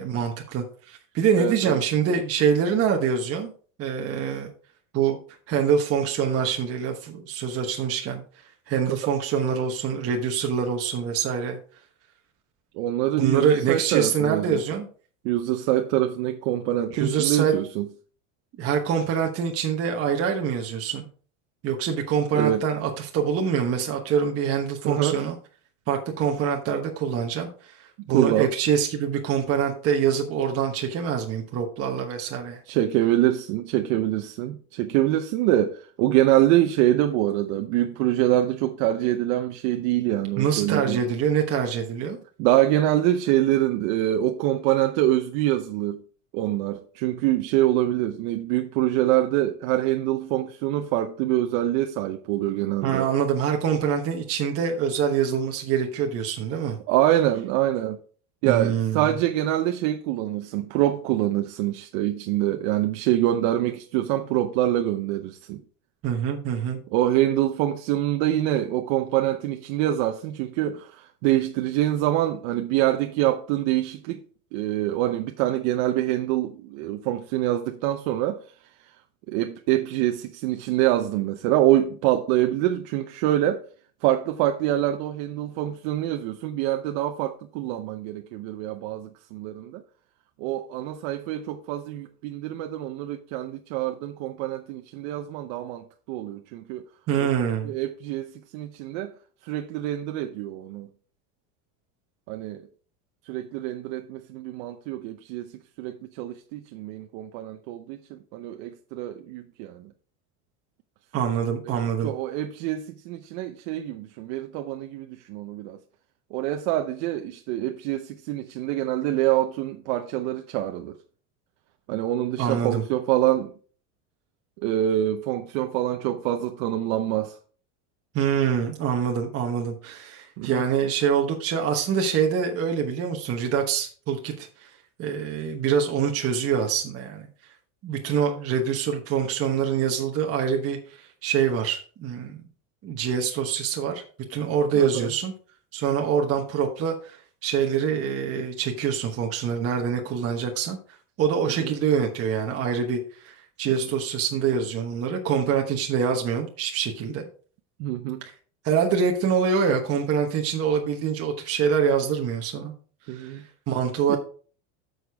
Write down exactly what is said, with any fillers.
Mantıklı. Bir de ne Evet, diyeceğim? evet. Şimdi şeyleri nerede yazıyorsun? Ee, bu handle fonksiyonlar şimdi laf sözü açılmışken handle fonksiyonlar olsun, reducer'lar olsun vesaire. Onları user Bunları side Next.js'te tarafında nerede yazıyorsun. yazıyorsun? User side tarafındaki komponentin User içinde side- yazıyorsun. Her komponentin içinde ayrı ayrı mı yazıyorsun? Yoksa bir komponentten atıfta bulunmuyor mu? Mesela atıyorum bir handle fonksiyonu farklı komponentlerde kullanacağım. Bunu Kullan. app.js gibi bir komponentte yazıp oradan çekemez miyim proplarla vesaire? Çekebilirsin, çekebilirsin. Çekebilirsin de o genelde şeyde bu arada büyük projelerde çok tercih edilen bir şey değil yani. o Nasıl söylediğim. tercih ediliyor? Ne tercih ediliyor? Daha genelde şeylerin e, o komponente özgü yazılı onlar. Çünkü şey olabilir. ne- Büyük projelerde her handle fonksiyonu farklı bir özelliğe sahip oluyor genelde. Ha, anladım. Her komponentin içinde özel yazılması gerekiyor diyorsun değil mi? Aynen, aynen. Ya Hmm. sadece genelde şey kullanırsın. Prop kullanırsın işte içinde. Yani bir şey göndermek istiyorsan proplarla gönderirsin. Hı hı hı hı. O handle fonksiyonunda yine o komponentin içinde yazarsın. Çünkü değiştireceğin zaman hani bir yerdeki yaptığın değişiklik e, hani bir tane genel bir handle e, fonksiyonu yazdıktan sonra app, app.jsx'in içinde yazdım mesela. O patlayabilir. Çünkü şöyle farklı farklı yerlerde o handle fonksiyonunu yazıyorsun. Bir yerde daha farklı kullanman gerekebilir veya bazı kısımlarında. O ana sayfaya çok fazla yük bindirmeden onları kendi çağırdığın komponentin içinde yazman daha mantıklı oluyor. Çünkü Hmm. app.jsx'in içinde sürekli render ediyor onu. Hani sürekli render etmesinin bir mantığı yok. app.jsx sürekli çalıştığı için, main komponent olduğu için hani o ekstra yük yani. Anladım, anladım. O app.jsx'in içine şey gibi düşün, veri tabanı gibi düşün onu biraz. Oraya sadece işte app.jsx'in içinde genelde layout'un parçaları çağrılır. Hani onun dışında Anladım. fonksiyon falan e, fonksiyon falan çok fazla tanımlanmaz. Hmm, anladım, anladım. Yani şey oldukça aslında şeyde öyle biliyor musun? Redux Toolkit e, biraz onu çözüyor aslında yani. Bütün o reducer fonksiyonların yazıldığı ayrı bir şey var. Hmm, J S dosyası var. Bütün orada Hı hı. yazıyorsun. Sonra oradan prop'la şeyleri e, çekiyorsun fonksiyonları nerede ne kullanacaksan. O da o şekilde yönetiyor yani. Ayrı bir J S dosyasında yazıyorsun onları. Komponentin içinde yazmıyorsun hiçbir şekilde. Hı hı. Herhalde React'in olayı o ya. Komponentin içinde olabildiğince o tip şeyler yazdırmıyor sana. Hı hı. Mantığı var.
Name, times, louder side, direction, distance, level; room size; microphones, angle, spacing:
voice 1, 0.0-3.5 3.8-4.5 4.9-5.2 5.5-8.2 8.7-11.6 13.2-14.9 16.9-17.5 18.6-21.1 21.6-25.3 25.9-32.6 40.4-42.2 52.8-56.8 58.4-59.1 66.0-66.8 97.1-97.7 111.1-112.1 122.4-122.8 128.1-134.7 135.0-137.3 137.8-142.4 142.8-144.0 144.3-145.3 145.7-150.8 151.2-157.3 158.2-158.3 158.6-162.7 163.1-164.2, right 7 dB, 35° right, 1.2 m, -25 dB
voice 2, 1.4-1.8 8.9-9.0 12.8-14.6 15.2-17.9 22.3-22.6 24.8-25.2 28.1-28.5 32.7-41.0 42.4-46.0 46.3-53.1 56.9-58.0 58.4-65.6 66.9-74.2 74.5-78.4 79.3-83.6 84.0-89.8 90.4-96.8 97.2-97.3 97.6-99.1 99.4-100.9 102.3-102.6 103.3-105.5 105.8-109.9 111.7-115.8 116.3-121.0 121.9-123.5 124.6-127.4 130.4-130.6 144.7-145.1 151.6-151.7 157.8-158.2 163.1-163.4 164.1-164.2, right 13 dB, 60° right, 0.8 m, -25 dB
9.1 x 6.6 x 3.5 m
supercardioid pair, 135°, 40 cm